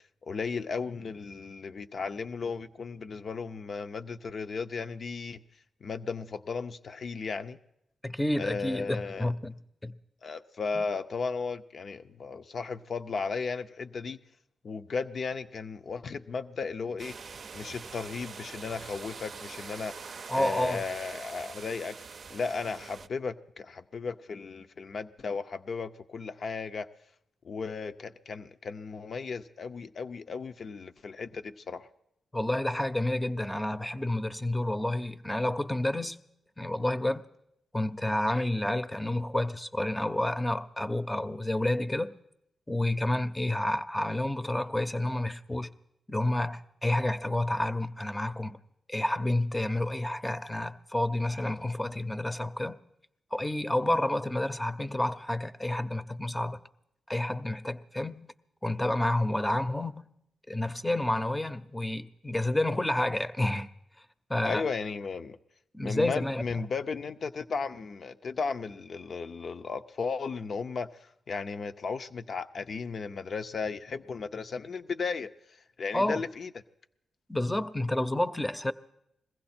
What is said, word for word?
قليل قوي من اللي بيتعلموا اللي هو بيكون بالنسبة لهم مادة الرياضيات يعني دي مادة مفضلة، مستحيل يعني. اكيد اكيد. آه، فطبعا هو يعني صاحب فضل عليا يعني في الحته دي، وبجد يعني كان واخد مبدأ اللي هو ايه، مش الترهيب، مش ان انا اخوفك، مش ان انا اه اه آه، اضايقك، لا انا احببك احببك في ال- في الماده، واحببك في كل حاجه. وكان كان كان مميز قوي قوي قوي في ال- في الحته دي بصراحه. والله ده حاجة جميلة جدا، أنا بحب المدرسين دول والله. يعني أنا لو كنت مدرس يعني والله بجد كنت عامل العيال كأنهم إخواتي الصغيرين، أو أنا أبو أو زي ولادي كده. وكمان إيه ه- هعملهم بطريقة كويسة إن هم ما يخافوش، اللي هم أي حاجة يحتاجوها تعالوا أنا معاكم. إيه حابين تعملوا أي حاجة أنا فاضي، مثلا لما أكون في وقت المدرسة وكده، أو أي أو بره وقت المدرسة حابين تبعتوا حاجة، أي حد محتاج مساعدة، أي حد محتاج فاهم، كنت أبقى معاهم وأدعمهم نفسيا ومعنويا وجسديا وكل حاجة يعني. ايوه يعني م- فمش من زي باب زمان. من باب ان انت تدعم تدعم ال ال ال الاطفال ان هم يعني ما يطلعوش متعقدين من المدرسه، يحبوا المدرسه من البدايه، لان ده اللي اه في ايدك. بالظبط، انت لو ظبطت الاساس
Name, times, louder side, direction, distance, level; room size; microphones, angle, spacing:
voice 1, 0.2-5.4 5.8-7.6 8.4-9.3 10.2-14.2 14.6-17.2 17.5-19.9 20.3-22.0 22.3-26.9 27.4-31.9 64.4-65.4 65.8-70.9 71.3-75.3 75.8-76.5, left 5 dB, 60° left, 0.6 m, -35 dB
voice 2, 8.0-9.5 9.8-9.9 10.7-10.8 20.3-20.8 32.3-36.2 36.6-37.2 37.7-42.1 42.7-45.7 46.1-48.6 48.9-52.8 53.3-56.6 57.1-58.3 58.6-60.1 60.5-63.7 64.3-64.7 65.7-66.4 75.9-76.2 77.3-78.7, left 1 dB, 10° left, 0.7 m, -29 dB
sound 1, 17.0-23.1, right 5 dB, 60° right, 0.5 m, -44 dB
21.0 x 15.5 x 4.4 m
cardioid pair, 65°, 0 cm